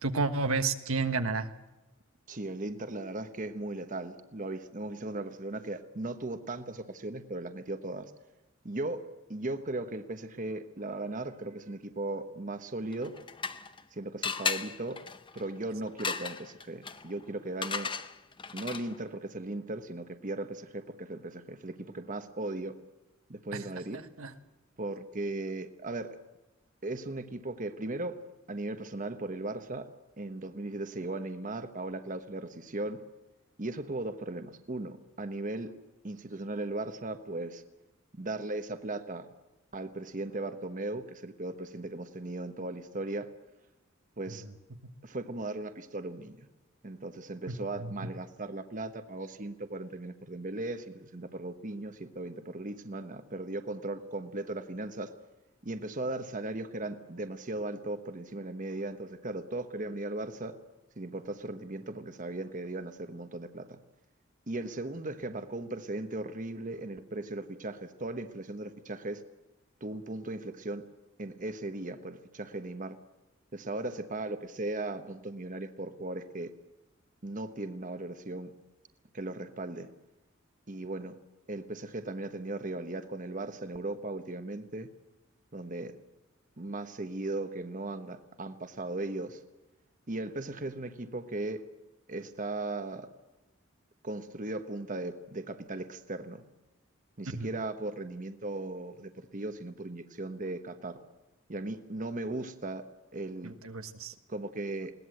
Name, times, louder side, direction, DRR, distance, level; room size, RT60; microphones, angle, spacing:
voice 1, 0.0-1.5 24.2-24.3 47.8-47.9 97.3-97.5 103.4-104.1, right 4 dB, 80° right, 8 dB, 1.3 m, -31 dB
voice 2, 2.3-8.1 8.6-13.2 13.9-15.0 15.3-17.9 18.5-22.7 23.3-24.0 24.8-26.2 26.8-28.2 28.5-29.9 30.2-33.0 33.6-35.7 36.0-37.6 38.1-39.3 39.7-43.3 44.2-44.4 45.0-46.5 46.8-55.1 55.6-60.5 61.0-63.8 64.5-69.2 69.8-70.9 71.2-73.0 73.5-76.5 77.2-78.5 79.1-79.9 80.7-81.2 81.5-84.9 85.5-85.9 86.6-89.4 90.1-91.7 92.1-93.1 94.0-96.4 97.2-101.0 101.5-103.5 104.3-104.9, right 2 dB, 40° right, 9 dB, 1.1 m, -37 dB
sound 1, 12.9-13.8 14.2-19.1, left 5 dB, 25° left, 0.8 m, -36 dB
21.5 x 17.5 x 7.8 m, 1.1 s
head